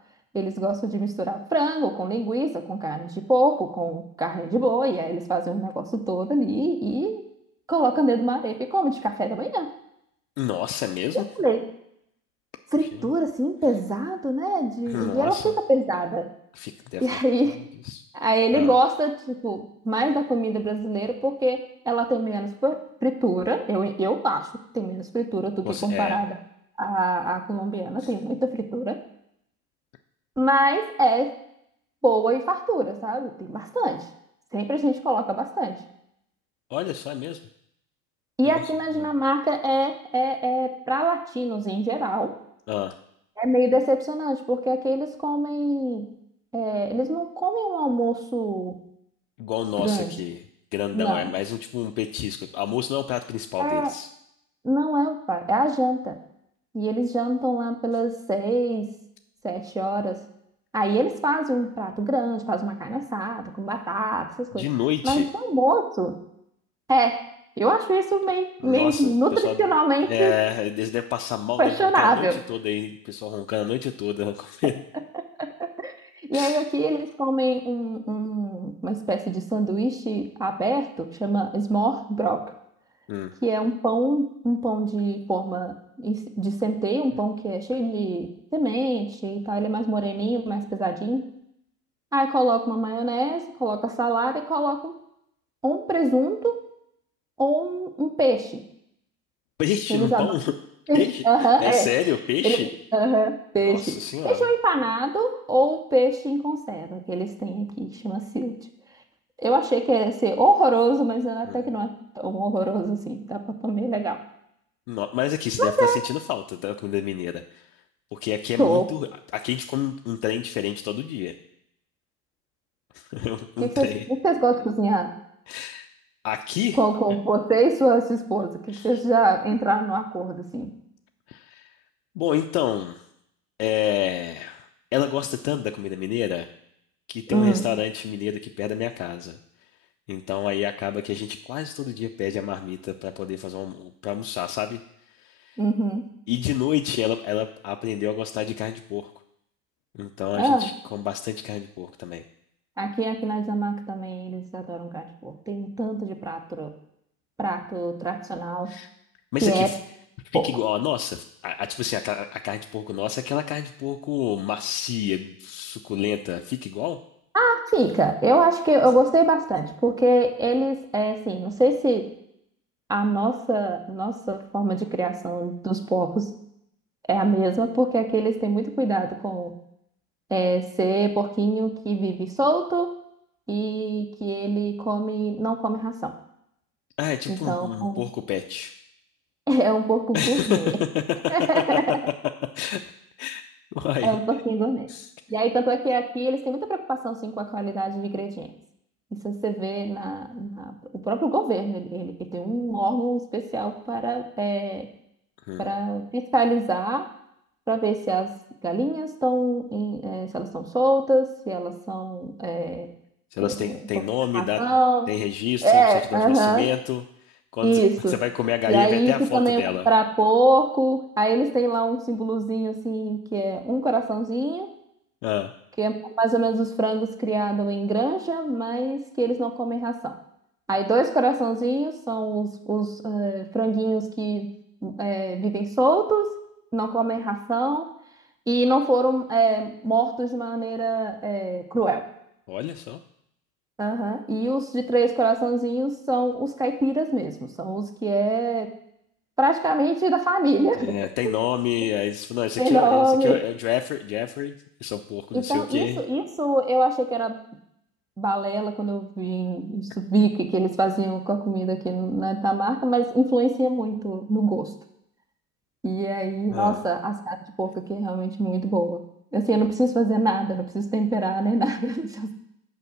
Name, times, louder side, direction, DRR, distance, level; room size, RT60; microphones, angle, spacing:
voice 1, 0.3-7.2 7.7-9.7 11.1-11.7 12.7-16.3 17.0-17.6 18.1-24.5 24.7-26.4 26.8-29.0 30.4-31.3 32.0-34.1 34.5-35.8 38.4-42.4 43.4-46.1 46.5-48.8 49.8-50.1 50.9-51.3 53.6-53.9 54.6-56.2 56.7-58.9 59.4-60.2 60.7-64.6 65.0-66.2 66.9-67.2 67.6-70.3 71.6-72.4 75.1-75.5 75.8-75.9 76.3-82.4 83.4-91.3 92.1-94.9 95.6-96.6 97.4-98.6 99.9-100.3 100.9-101.9 102.4-104.0 104.2-108.6 109.4-114.2 115.6-116.0 118.6-118.9 123.6-125.1 126.8-130.7 137.3-137.6 145.6-146.1 150.3-150.7 152.8-156.7 157.4-158.8 159.4-159.7 160.3-160.5 167.3-172.1 172.9-176.3 177.1-179.6 180.3-183.0 183.5-186.1 187.3-188.0 189.5-190.7 191.3-192.0 194.0-194.9 195.3-198.5 199.2-200.7 201.0-204.9 205.6-207.1 207.7-208.3 208.6-212.9 213.4-213.8 214.3-215.1 215.6-216.7 217.6-218.1 218.7-224.7 225.8-230.2 230.7-234.5 234.8-236.4 236.7-237.9 238.5-242.1 243.8-248.7 249.4-251.0 252.6-253.4 255.3-257.4 258.2-264.7 265.8-269.0 269.3-272.3, right 2 dB, 10° right, 8 dB, 0.5 m, -24 dB
voice 2, 10.4-11.3 12.8-13.1 14.9-15.5 16.5-17.2 17.8-18.0 18.5-18.7 25.6-26.2 28.0-28.1 36.7-37.4 38.4-39.1 42.7-43.0 49.4-50.4 50.7-54.1 64.6-65.3 68.6-69.6 70.1-74.7 76.3-76.7 83.1-83.3 99.6-100.5 100.9-101.2 101.6-102.7 103.6-104.5 111.5-111.6 114.9-117.7 118.1-119.1 119.3-121.3 122.9-124.0 125.5-125.9 126.2-126.8 128.7-129.0 131.3-131.7 132.2-133.0 133.6-134.7 134.9-136.5 137.1-139.4 140.1-144.8 145.2-145.6 146.3-149.1 149.9-152.2 158.7-158.9 159.3-159.8 160.3-167.0 187.0-188.8 190.1-191.0 191.5-192.0 192.5-192.8 193.2-193.4 193.7-194.1 194.9-195.1 205.5-205.7 213.3-214.6 215.1-215.8 216.1-217.8 218.1-219.9 225.2-225.5 242.5-243.0 250.8-254.5 254.8-256.0 266.5-266.8, left 13 dB, 45° left, 5 dB, 0.5 m, -28 dB
6.6 x 5.3 x 6.3 m, 0.73 s
figure-of-eight pair, 85°, 49 cm